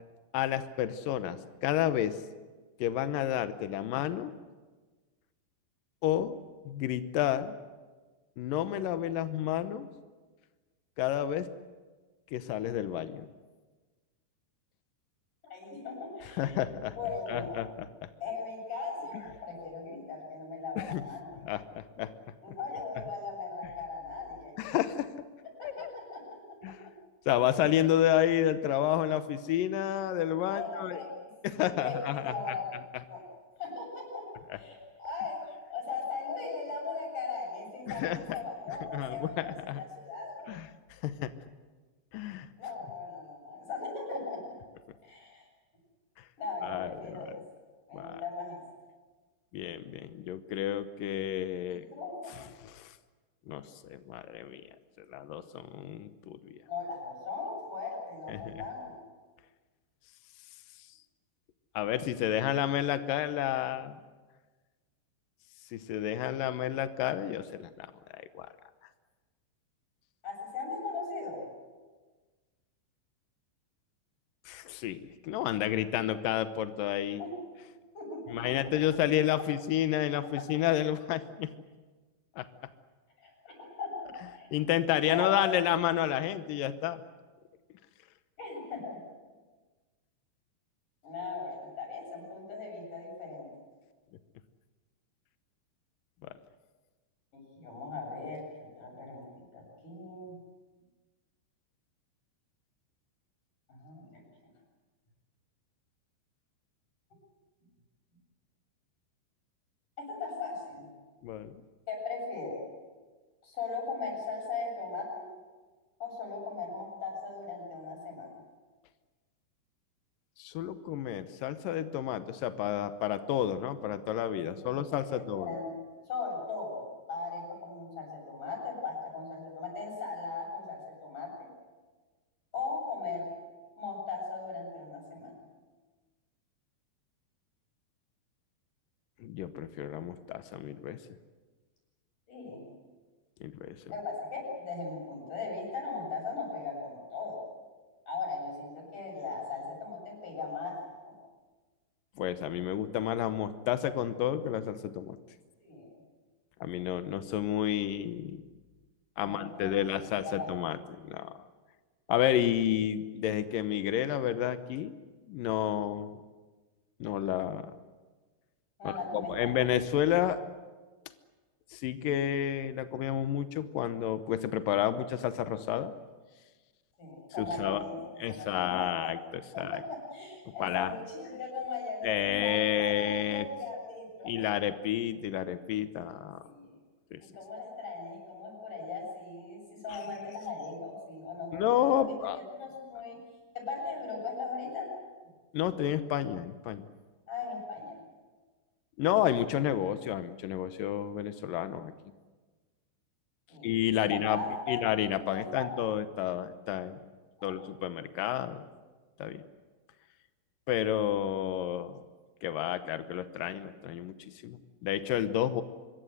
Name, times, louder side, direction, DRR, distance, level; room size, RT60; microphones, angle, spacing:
voice 1, 0.3-2.2 2.8-4.3 6.0-6.4 6.7-7.5 8.4-9.9 11.0-11.5 12.3-13.3 16.4-17.0 17.3-17.7 20.8-21.0 21.4-22.1 24.6-25.1 25.6-25.9 26.6-26.8 27.3-31.1 31.4-32.3 34.5-34.6 37.9-38.4 38.7-39.8 40.5-40.7 41.0-41.3 42.1-42.5 46.6-47.3 47.9-48.2 49.5-51.8 52.7-52.9 53.5-54.6 55.1-56.6 58.3-58.5 61.7-64.0 65.7-68.5 74.5-77.2 78.3-81.5 82.4-82.5 84.5-87.0 96.2-96.3 111.2-111.6 120.4-125.5 139.2-141.0 143.4-143.8 152.2-155.2 156.6-158.4 159.2-161.5 162.1-164.9 165.3-166.2 167.0-167.7 168.8-170.4 171.7-175.9 177.4-177.8 178.2-179.7 180.6-180.9 182.0-183.5 184.2-186.4 187.1-187.2 191.5-192.4 195.5-196.9 199.0-201.9 203.6-204.4 204.7-207.0 207.4-208.7 209.2-209.4 210.7-212.0 212.4-214.1 214.4-215.6, left 12 dB, 85° left, 11 dB, 1.9 m, -30 dB
voice 2, 15.5-16.5 17.0-17.6 18.2-21.3 22.4-24.5 25.6-26.2 26.5-26.6 30.5-31.1 31.4-32.7 33.1-33.2 33.6-34.3 34.5-35.4 35.7-39.6 40.0-40.5 42.6-44.6 45.0-45.4 46.4-47.4 47.9-48.6 51.7-52.5 56.7-59.0 70.2-71.4 77.2-77.3 77.9-78.9 83.2-84.6 85.0-85.8 88.4-89.0 91.0-93.5 97.3-100.4 103.7-104.2 110.0-110.9 111.9-112.6 113.4-115.3 116.0-118.4 124.5-125.7 126.1-131.5 132.5-133.3 133.8-135.4 142.3-142.6 143.9-147.4 148.1-150.8 151.0-151.2 155.6-155.9 159.2-160.5 168.8-169.6 177.0-178.0 178.3-179.1 179.5-184.6 186.4-186.7 187.2-193.2 193.6-194.9 197.3-198.0 203.5-204.8 205.3-205.7 207.4-207.5, left 4 dB, 45° left, 0 dB, 9.1 m, -38 dB
25.5 x 23.0 x 8.1 m, 1.3 s
omnidirectional pair, 5.3 m